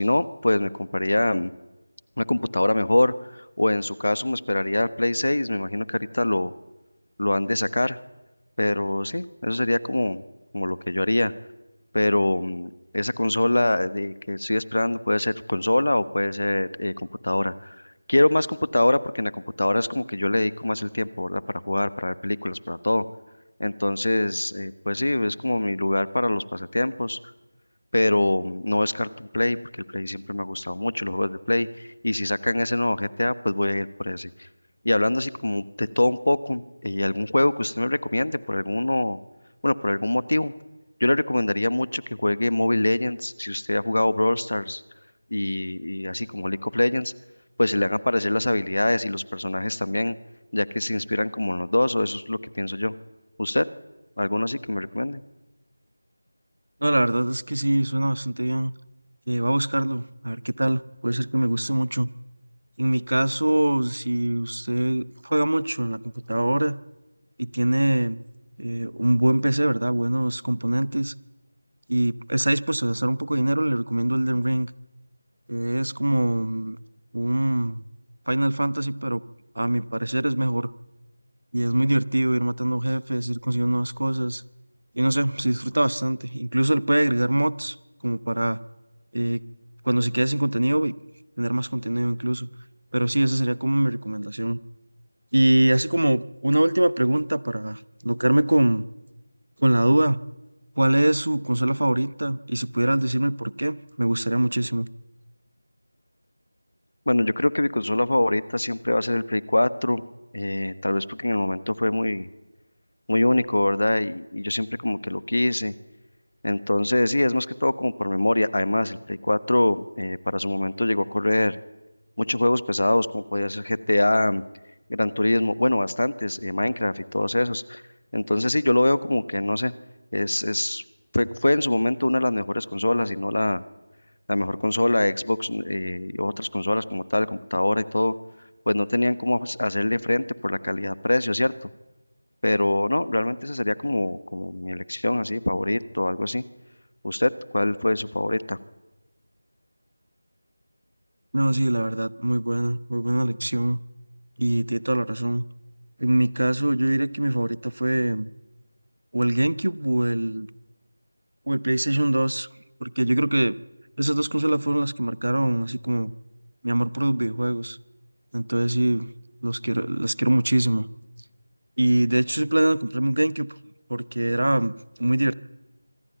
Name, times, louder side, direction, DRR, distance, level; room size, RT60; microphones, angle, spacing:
voice 1, 0.0-1.5 2.2-6.5 7.2-8.0 8.6-10.2 10.5-11.3 11.9-17.8 18.1-23.0 23.6-27.2 27.9-34.5 34.8-39.2 39.6-40.5 41.0-44.8 45.3-47.1 47.6-50.2 50.5-52.9 53.4-53.7 54.2-55.2 107.1-110.0 110.3-112.3 113.1-115.7 116.4-121.6 122.2-124.4 124.9-127.8 128.1-129.7 130.1-130.8 131.1-133.6 134.3-138.1 138.7-141.7 142.4-146.4 147.0-148.6, left 1 dB, 65° left, 15 dB, 1.2 m, -24 dB
voice 2, 56.8-58.7 59.3-62.1 62.8-66.0 66.3-66.8 67.4-68.2 68.6-71.1 71.9-74.7 75.5-76.8 77.1-77.8 78.3-79.2 79.6-80.7 81.5-84.4 84.9-87.7 88.0-88.6 89.1-89.4 89.8-90.9 91.4-92.5 92.9-94.6 95.3-98.8 99.6-100.2 100.8-104.9 151.3-153.8 154.4-155.5 156.0-158.3 159.1-160.5 161.5-162.5 162.8-163.6 164.0-166.1 166.6-167.8 168.3-169.1 169.4-170.9 171.8-173.5 173.9-174.7 175.0-175.3, right 1 dB, 75° right, 18 dB, 0.9 m, -23 dB
25.5 x 16.5 x 9.1 m, 1.1 s
figure-of-eight pair, 175°, 0 cm